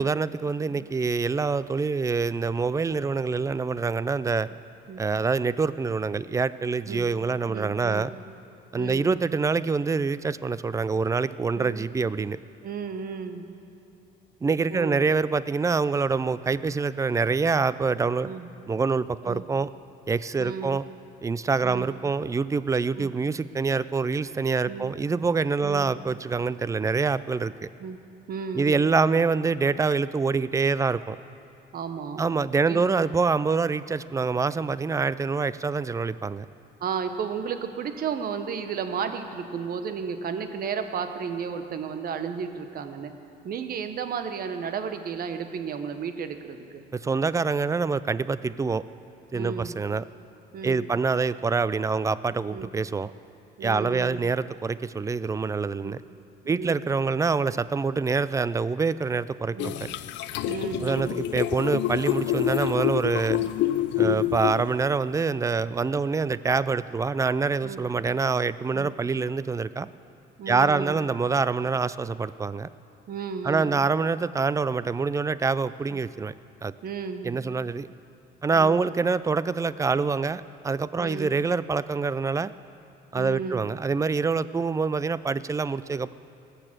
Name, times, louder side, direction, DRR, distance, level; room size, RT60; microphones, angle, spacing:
voice 1, 0.0-4.5 5.0-8.1 8.7-12.4 14.4-18.3 18.7-19.7 20.1-20.8 21.2-27.7 28.6-31.2 32.2-36.5 46.9-48.8 49.3-50.0 50.6-53.1 53.6-56.0 56.5-59.9 60.8-63.4 64.0-69.9 70.5-72.7 73.4-76.3 76.6-76.7 77.2-77.9 78.4-82.5 83.1-86.1, right 4 dB, 15° right, 16 dB, 0.3 m, -25 dB
voice 2, 7.5-8.1 8.7-9.1 11.5-11.8 12.6-13.5 14.7-15.1 18.2-18.5 19.2-19.5 20.4-20.8 21.6-21.9 23.0-23.1 24.7-24.9 25.6-25.9 27.8-28.0 28.3-28.8 31.7-32.2 32.7-32.9 36.8-43.1 43.4-46.8 49.3-49.8 50.5-50.9 52.5-52.7 53.6-54.2 55.8-55.9 56.4-56.8 59.5-59.8 60.5-61.1 63.4-63.5 64.0-64.3 67.6-67.8 68.7-68.9 70.4-71.0 73.1-73.8 75.9-76.0 76.8-77.4 78.5-78.9 81.0-81.3 83.1-83.7, right 6 dB, 50° right, 8 dB, 1.1 m, -33 dB
sound 1, 59.6-64.9, left 13 dB, 75° left, 0.5 m, -27 dB
18.0 x 7.0 x 7.5 m, 2.8 s
cardioid pair, 100°, 19 cm